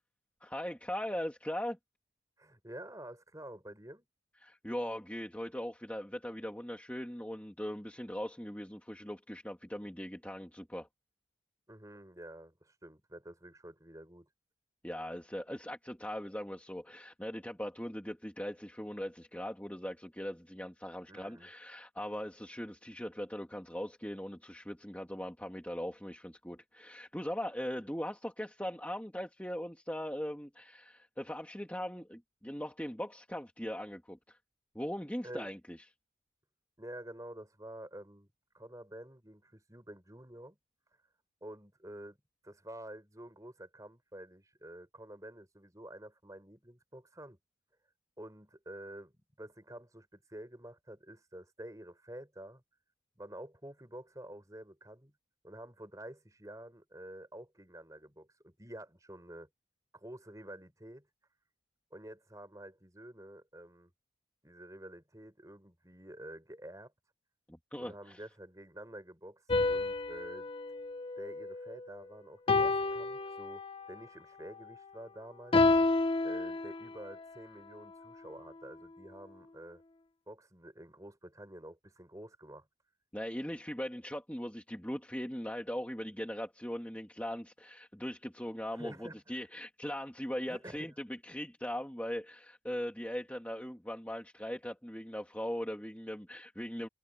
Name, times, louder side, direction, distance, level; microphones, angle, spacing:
voice 1, 0.4-1.8 4.4-10.9 14.8-34.4 34.8-35.8 67.5-68.2 83.1-96.9, equal, 5° left, 1.9 m, -40 dB
voice 2, 2.4-4.0 11.7-14.3 21.1-21.5 35.2-35.5 36.8-38.3 38.5-40.6 41.4-42.2 42.4-47.4 48.2-52.6 53.2-55.1 55.4-59.5 59.9-61.1 61.9-63.9 64.4-66.9 67.8-70.5 71.2-75.6 76.2-79.8 80.3-82.7 88.7-89.4 90.5-90.9, right 1 dB, 15° right, 5.8 m, -49 dB
sound 1, 69.5-71.9 72.5-74.0 75.5-77.2, left 3 dB, 25° left, 0.6 m, -30 dB
head